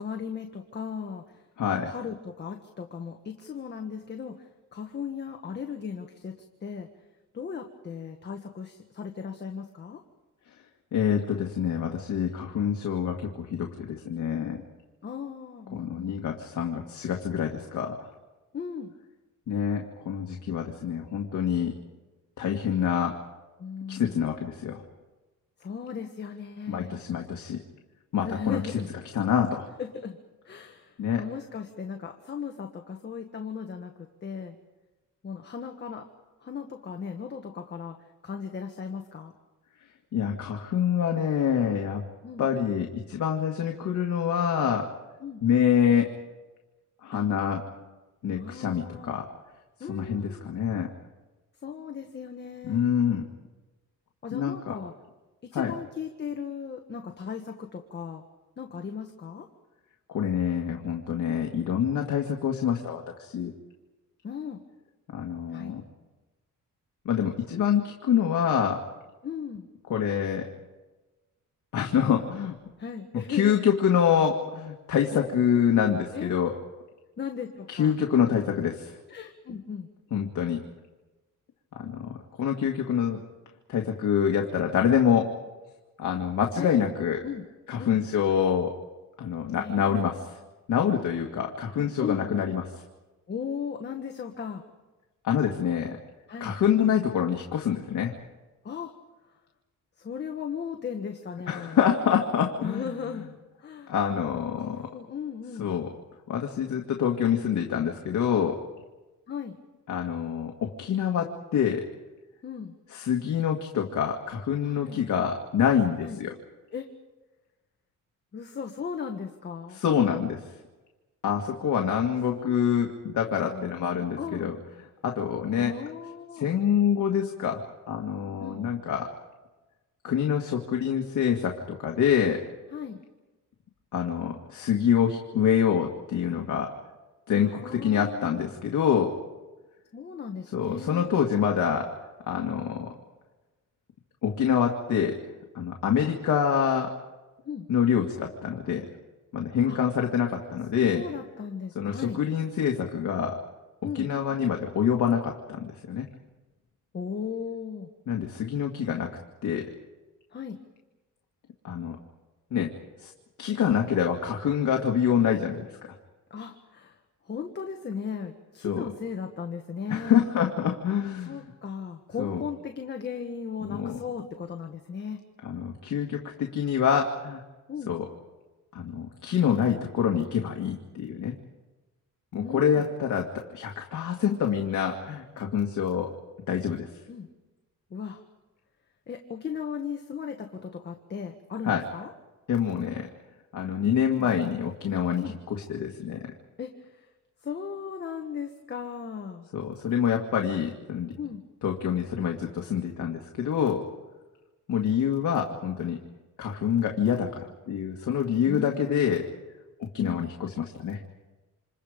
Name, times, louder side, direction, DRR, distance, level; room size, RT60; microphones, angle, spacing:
voice 1, 0.0-1.4 1.7-6.9 7.3-10.0 15.0-16.1 18.5-18.9 23.6-24.2 25.6-26.9 28.2-28.9 29.8-30.2 30.4-34.6 35.2-36.1 36.4-38.0 38.2-39.3 42.2-42.4 45.2-45.4 47.1-47.2 48.3-49.2 49.8-50.5 51.6-52.8 54.2-54.9 55.4-58.2 58.6-59.5 64.2-64.6 65.5-65.7 69.2-69.7 72.8-73.5 75.1-75.3 76.1-76.4 77.2-77.9 78.3-78.5 79.1-79.9 86.6-86.8 87.2-87.4 87.8-88.0 89.6-90.2 91.8-92.4 93.3-94.6 96.3-96.6 98.6-98.9 100.0-101.8 102.6-103.2 103.6-103.9 104.6-105.7 109.3-109.6 112.4-112.7 114.6-115.0 116.0-116.2 116.7-116.9 118.3-119.8 122.3-122.5 123.4-124.5 125.6-126.5 128.4-128.7 132.7-133.0 137.4-138.5 139.9-141.1 147.4-147.7 149.7-149.8 150.8-152.2 153.8-154.1 156.9-157.9 160.3-160.6 166.3-167.0 167.2-170.2 171.3-175.2 177.7-177.9 182.4-182.9 187.1-187.3 187.9-188.2 189.1-192.1 194.1-194.3 195.2-195.4 196.6-197.1 197.4-199.5 201.2-201.4 208.5-209.2 210.0-210.2, left 7 dB, 30° left, 4 dB, 1.5 m, -37 dB
voice 2, 1.6-1.9 10.9-14.6 15.7-18.1 19.5-21.7 22.4-23.2 23.9-24.8 26.7-27.6 28.1-28.6 29.1-29.7 31.0-31.2 40.1-42.0 42.4-44.9 45.4-46.1 47.0-47.6 48.2-49.3 49.9-50.9 52.6-53.2 54.3-54.8 55.5-55.7 60.1-63.5 65.1-65.8 67.1-68.8 69.9-70.4 71.7-72.6 73.3-76.5 77.7-79.0 80.1-80.6 81.8-82.1 82.4-83.2 83.7-85.3 86.0-87.2 87.7-88.7 89.2-90.4 90.7-92.6 95.2-96.0 96.4-98.1 101.5-103.3 103.9-104.9 105.6-105.9 106.3-108.6 109.9-111.8 112.9-116.3 119.7-120.4 121.2-124.6 125.0-125.7 126.3-129.1 130.0-132.4 133.9-136.7 137.3-139.1 140.5-141.9 142.3-142.9 144.2-145.2 145.5-146.9 147.7-148.9 149.3-151.0 151.8-153.4 153.9-156.1 158.1-159.1 159.4-159.7 161.6-162.0 162.5-162.7 163.0-163.1 163.4-165.9 168.6-168.9 169.9-171.5 172.2-172.4 173.6-174.0 175.4-177.4 177.9-178.1 178.7-181.3 182.3-183.3 183.5-186.1 186.5-186.9 191.6-191.8 192.5-193.1 193.5-196.3 199.5-201.1 201.6-203.8 204.7-206.0 206.4-209.2 209.8-211.0, left 8 dB, 65° left, 1 dB, 2.1 m, -26 dB
28.0 x 27.0 x 5.2 m, 1.1 s
cardioid pair, 180°, 32 cm